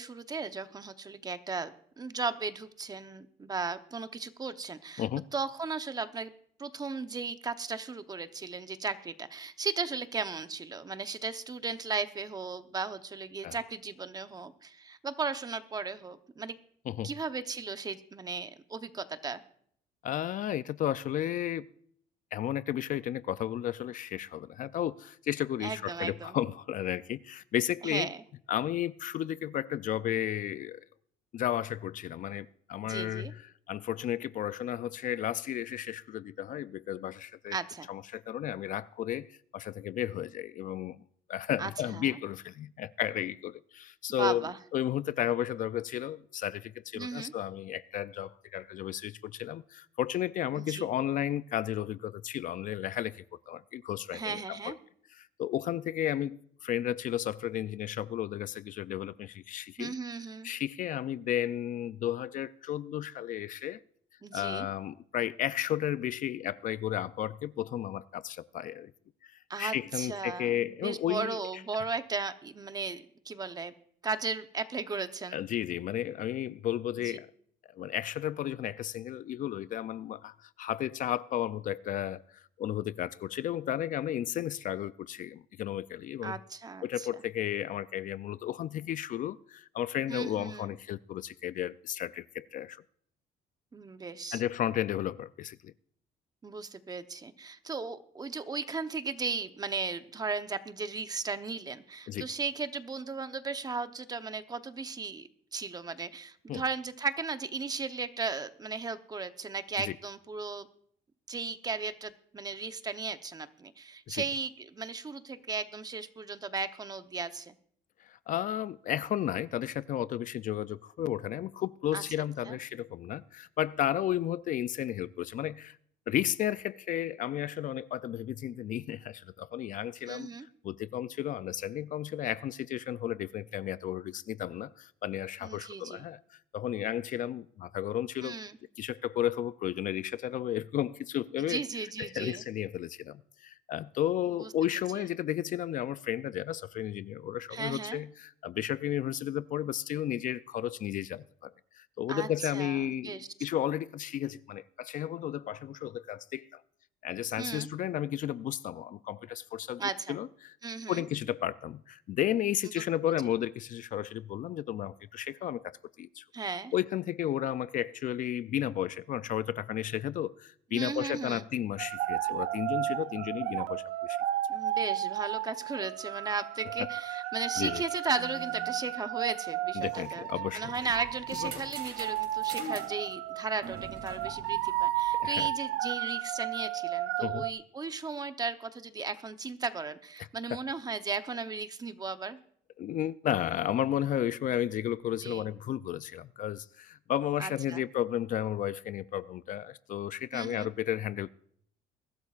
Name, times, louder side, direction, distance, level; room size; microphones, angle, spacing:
voice 1, 0.0-5.1 5.3-6.3 6.6-16.6 17.0-19.4 25.6-26.4 27.8-28.2 32.8-33.3 37.5-37.9 41.6-42.2 44.1-44.6 46.9-47.3 50.6-50.9 54.1-54.8 59.8-60.5 64.2-64.7 69.5-73.7 74.0-75.4 77.0-77.2 86.2-87.1 90.1-90.7 93.7-94.4 96.4-110.7 111.3-117.6 121.9-122.0 122.5-122.6 130.1-130.5 135.4-136.1 138.2-138.6 141.4-142.4 144.4-144.5 145.0-145.1 147.5-148.0 152.1-153.3 157.4-157.7 159.8-160.2 160.6-161.0 162.7-162.8 166.3-166.7 170.7-171.4 174.5-180.3 180.5-192.4 195.2-195.5 197.4-197.8 200.3-200.7, right 4 dB, 25° right, 0.8 m, -36 dB
voice 2, 20.0-21.6 22.3-28.1 28.5-30.8 31.3-33.3 33.7-37.6 37.9-41.0 41.3-54.7 55.2-59.9 60.4-63.8 64.3-68.9 69.2-69.3 69.6-71.4 75.3-77.3 77.7-86.3 86.8-92.8 94.3-95.7 102.1-102.3 106.5-106.6 109.9-110.0 114.1-114.2 118.0-125.8 126.1-138.4 138.8-141.6 142.0-156.6 157.0-160.6 160.9-166.2 166.7-174.2 177.6-177.8 179.7-180.7 185.2-185.5 187.2-187.5 190.2-190.6 192.8-201.3, left 11 dB, 50° left, 0.4 m, -33 dB
sound 1, 171.8-187.5, right 15 dB, 90° right, 0.6 m, -33 dB
sound 2, 178.2-178.9 179.8-180.2 180.8-180.9 181.3-181.6 182.5-182.8, left 8 dB, 75° left, 1.7 m, -44 dB
sound 3, 180.4-185.4, right 7 dB, 70° right, 2.8 m, -47 dB
22.5 x 12.5 x 2.4 m
cardioid pair, 110°, 17 cm